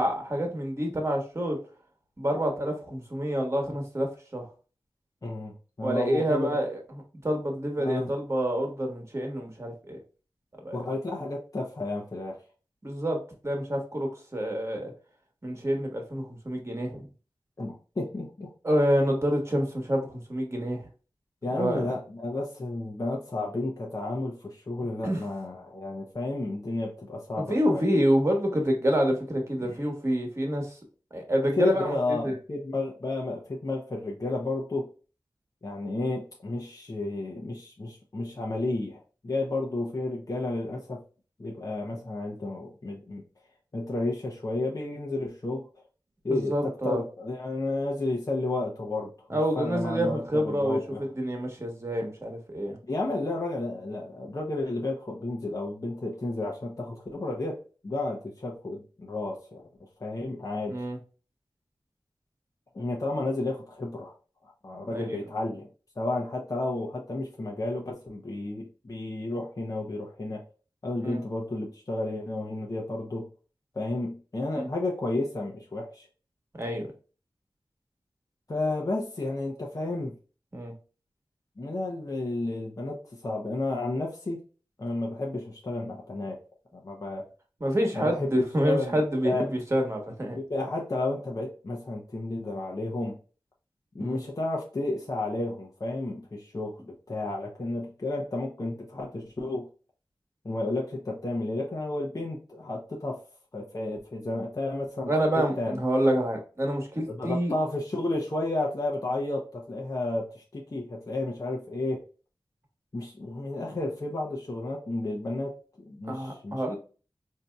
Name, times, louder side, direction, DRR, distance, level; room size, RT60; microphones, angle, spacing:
voice 1, 0.0-1.6 2.2-4.5 5.8-6.8 7.2-10.0 10.6-10.8 12.8-14.9 15.4-17.1 18.6-20.8 21.5-21.9 25.0-25.2 27.5-30.7 31.1-32.4 46.3-47.0 49.3-50.8 51.2-52.8 60.7-61.0 64.9-65.2 71.0-71.2 74.5-74.7 76.6-76.9 80.5-80.7 87.6-90.4 94.0-94.2 105.1-107.5 116.0-116.8, equal, 30° right, 2 dB, 1.2 m, -27 dB
voice 2, 5.2-6.5 7.8-8.1 10.7-12.4 17.6-18.5 21.4-27.9 29.6-29.8 31.6-34.9 35.6-41.0 41.4-43.2 43.7-45.7 46.2-51.0 52.9-59.6 60.0-60.8 62.7-64.1 64.6-65.7 66.0-70.4 70.8-73.3 73.7-76.0 78.5-80.1 81.6-84.4 84.8-86.4 86.7-87.3 87.9-89.5 90.3-93.2 93.9-99.7 100.4-103.2 103.5-105.7 107.1-112.0 112.9-116.6, left 2 dB, 45° left, -1 dB, 0.7 m, -32 dB
4.2 x 2.7 x 2.3 m, 0.36 s
wide cardioid pair, 60°, 9 cm